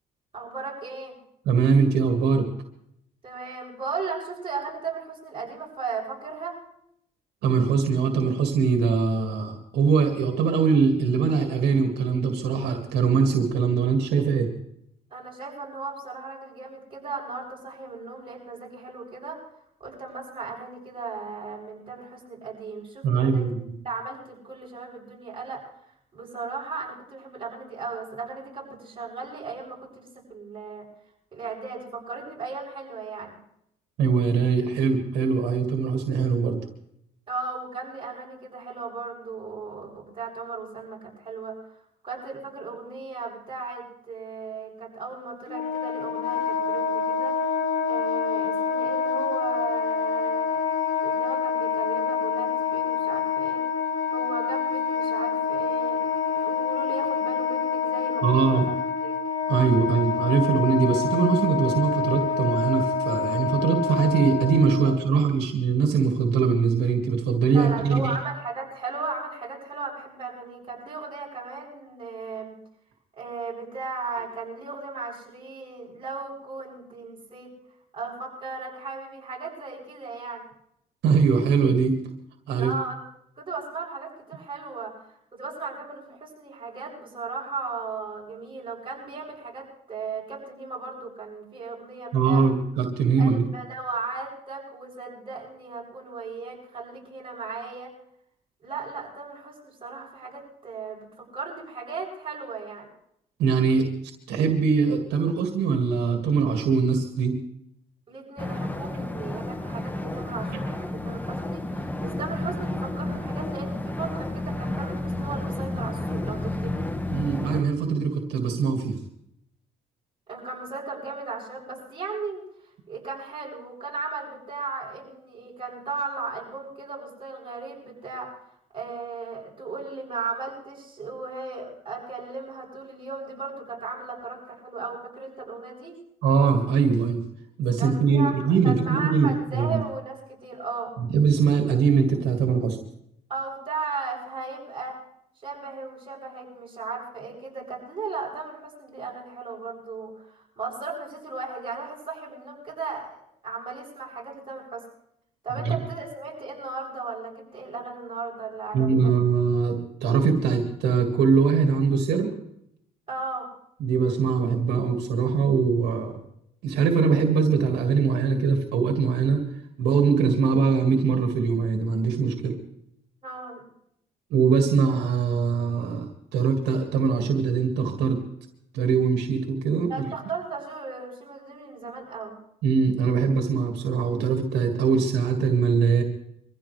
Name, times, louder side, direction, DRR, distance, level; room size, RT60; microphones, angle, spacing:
voice 1, 0.3-1.2 3.2-6.6 15.1-19.4 19.8-23.5 23.8-25.6 26.1-30.9 31.3-33.3 37.3-41.8 42.0-47.4 47.9-50.6 51.0-53.6 54.1-58.7 59.0-59.1 65.1-65.2 67.5-72.6 73.2-77.5 77.9-80.5 82.6-83.0 83.4-92.4 93.2-97.9 98.6-102.9 108.1-116.7 120.3-122.4 122.9-128.3 128.7-136.0 137.8-140.9 143.3-145.0 145.4-154.8 155.4-159.1 163.1-163.5 173.2-173.7 179.9-182.3, right 4 dB, 30° right, -3 dB, 7.7 m, -36 dB
voice 2, 1.5-2.5 7.4-14.5 23.0-23.8 34.0-36.6 58.2-58.7 59.5-68.1 81.0-82.0 82.5-82.7 92.1-93.4 103.4-103.9 104.3-107.4 117.1-119.0 136.2-137.2 137.6-139.8 141.0-142.8 155.6-155.8 158.7-162.3 163.8-166.2 166.6-169.4 169.8-172.6 174.3-178.2 178.7-179.9 182.6-186.0, right 5 dB, 85° right, 3 dB, 2.1 m, -22 dB
Wind instrument woodwind instrument, 45.5-65.0, left 5 dB, 70° left, 4.0 m, -27 dB
sound 1, 108.4-117.6, left 1 dB, 10° left, 1.2 m, -31 dB
24.5 x 15.0 x 3.3 m, 0.74 s
cardioid pair, 100°, 17 cm